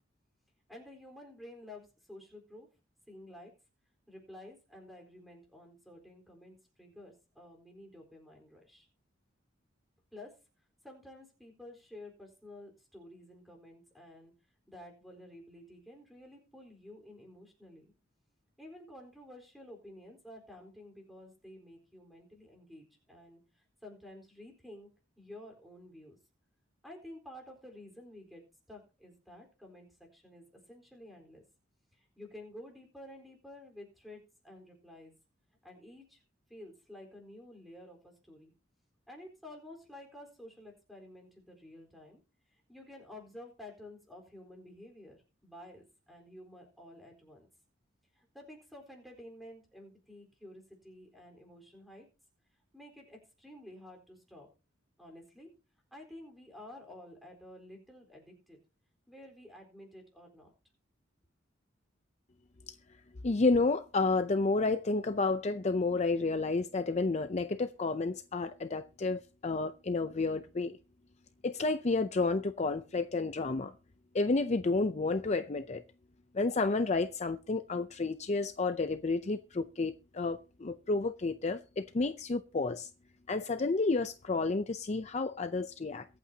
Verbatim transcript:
And the human brain loves social proof, seeing likes, replies, and the agreement on certain comments triggers a mini dopamine rush. Plus, sometimes people share personal stories in comments, and that vulnerability can really pull you in emotionally. Even controversial opinions are tempting because they make you mentally engage and sometimes rethink your own views. I think part of the reason we get stuck is that comment section is essentially endless. You can go deeper and deeper with threads and replies, and each feels like a new layer of a story. And it's almost like a social experiment in the real time. You can observe patterns of human behavior, bias, and humor all at once. The mix of entertainment, empathy, curiosity, and emotion heights make it extremely hard to stop. Honestly, I think we are all at a little addicted, where we admit it or not. You know, uh, the more I think about it, the more I realize that even no- negative comments are addictive uh, in a weird way. It's like we are drawn to conflict and drama, even if we don't want to admit it. When someone writes something outrageous or deliberately procate, uh, provocative, it makes you pause, and suddenly you're scrolling to see how others react.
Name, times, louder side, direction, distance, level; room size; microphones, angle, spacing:
voice 1, 0.7-2.7 3.1-3.5 4.1-8.9 10.1-10.3 10.8-14.3 14.7-17.9 18.6-24.9 25.2-26.2 26.8-28.4 28.7-31.4 31.9-35.1 35.6-36.2 36.5-38.5 39.1-42.2 42.7-47.5 48.1-52.1 52.7-54.5 55.0-55.5 55.9-58.6 59.1-60.5, left 1 dB, ahead, 4.1 m, -51 dB
voice 2, 63.2-70.8 71.4-73.7 74.1-75.8 76.3-82.9 83.3-86.1, left 3 dB, 35° left, 0.5 m, -31 dB
23.0 x 8.6 x 2.8 m
head